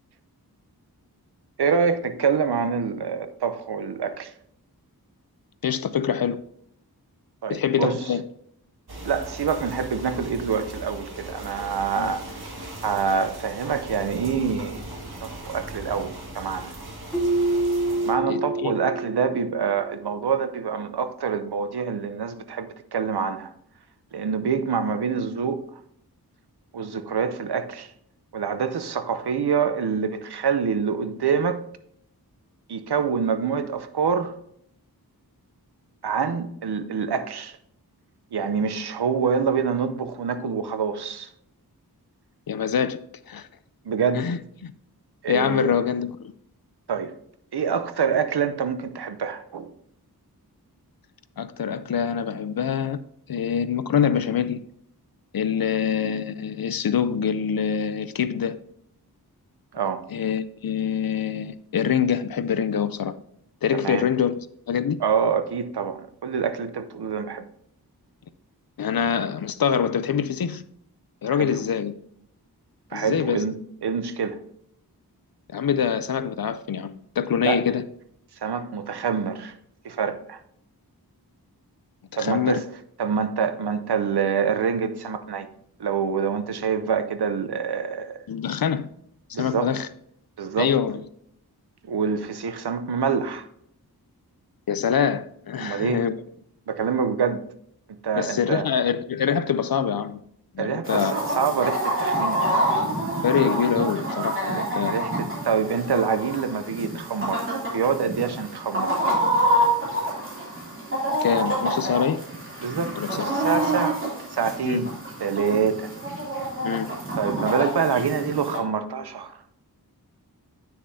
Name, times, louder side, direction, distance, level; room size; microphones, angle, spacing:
voice 1, 1.6-4.3 7.4-8.0 9.0-12.3 12.8-16.7 18.0-23.5 24.1-25.6 26.7-27.9 28.3-31.6 32.7-34.3 36.0-37.6 38.3-41.3 43.8-44.2 45.2-45.9 46.9-47.1 47.5-49.7 59.7-60.0 63.7-64.1 65.0-67.4 71.3-71.5 72.9-73.6 73.8-74.4 77.4-77.6 78.4-79.5 79.8-80.4 82.2-82.6 83.0-85.5 85.8-88.2 89.3-89.7 90.4-90.7 91.8-93.5 95.6-96.0 96.7-97.4 97.9-98.7 100.6-102.5 104.5-109.0 112.6-114.0 114.3-114.9 115.2-115.9 117.2-119.4, right 6 dB, 90° right, 0.7 m, -26 dB
voice 2, 5.6-6.4 7.5-8.2 12.0-12.1 18.3-18.7 42.5-43.0 43.3-43.5 44.1-44.7 45.3-46.2 51.4-53.0 53.3-54.6 55.3-58.6 60.1-63.2 63.6-64.4 64.7-65.0 68.8-70.6 71.2-71.9 72.9-73.4 75.5-77.9 82.1-82.6 88.3-88.9 89.3-89.9 90.6-91.0 94.7-96.1 98.2-100.2 100.5-101.1 103.2-105.0 111.2-112.2 112.9-113.1 114.6-114.8 116.6-116.9, left 7 dB, 65° left, 0.5 m, -25 dB
sound 1, 8.9-18.1, right 1 dB, 75° right, 1.8 m, -38 dB
Keyboard (musical), 17.1-19.9, right 2 dB, 5° left, 2.6 m, -26 dB
Chicken rooster, 100.8-118.6, right 1 dB, 30° right, 2.9 m, -27 dB
9.6 x 6.5 x 2.7 m
wide cardioid pair, 70°, 38 cm